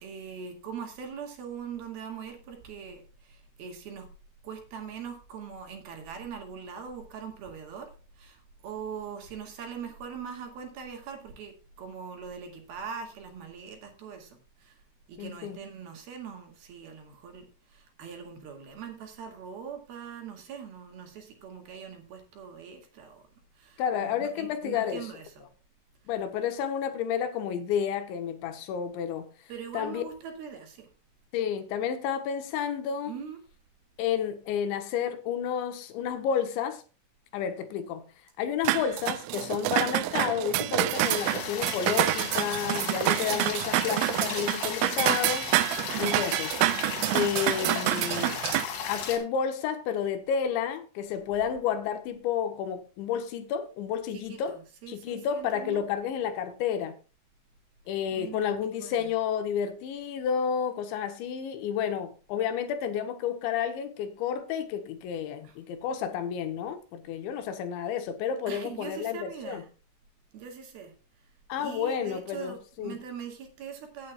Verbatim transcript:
eh, cómo hacerlo según dónde vamos a ir, porque eh, si nos cuesta menos como encargar en algún lado, buscar un proveedor, o si nos sale mejor más a cuenta viajar, porque como lo del equipaje, las maletas, todo eso, y que sí, nos sí. estén, no sé, no, si a lo mejor hay algún problema en pasar ropa, no sé, no, no sé si como que haya un impuesto extra o no. Claro, habría no, que investigar no eso. eso. Bueno, pero esa es una primera como idea que me pasó, pero Pero igual también, me gusta tu idea, sí. sí, también estaba pensando Mm, en, en hacer unos, unas bolsas. A ver, te explico. Hay unas bolsas que son para mercado, dice que ahorita con la cuestión ecológica, ya no quedan muchas plásticas en el supermercado. Entonces, eh, hacer bolsas, pero de tela, que se puedan guardar tipo como un bolsito, un bolsillito Chiquito, sí, sí, sí, chiquito para que lo entiendo. cargues en la cartera, eh, con Mira, qué algún buena. diseño divertido, cosas así. Y bueno, obviamente tendríamos que buscar a alguien que corte y que, y que, y que cosa también, ¿no? Porque yo no sé hacer nada de eso, pero podemos Yo poner sí la sé, inversión. amiga, yo sí sé. Ah, Y de bueno, pero hecho, sí. mientras me dijiste eso, estaba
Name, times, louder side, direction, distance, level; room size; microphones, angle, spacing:
voice 1, 0.0-4.1 4.4-7.9 8.2-14.8 15.1-23.3 23.6-25.5 29.5-30.9 33.1-33.4 54.1-55.9 58.1-59.1 65.4-65.6 68.5-69.7 70.3-70.9 71.6-74.1, right 7 dB, 55° right, 3.7 m, -42 dB
voice 2, 15.2-15.6 23.8-25.1 26.1-29.3 29.7-30.0 31.3-33.1 34.0-36.8 37.3-38.1 38.4-46.5 47.1-48.4 48.9-54.6 54.9-57.0 57.9-69.6 71.5-73.0, left 8 dB, 75° left, 3.2 m, -31 dB
sound 1, 38.6-48.6, right 17 dB, 85° right, 3.1 m, -27 dB
sound 2, 40.9-49.2, left 7 dB, 60° left, 3.9 m, -36 dB
17.5 x 8.7 x 2.4 m
omnidirectional pair, 5.6 m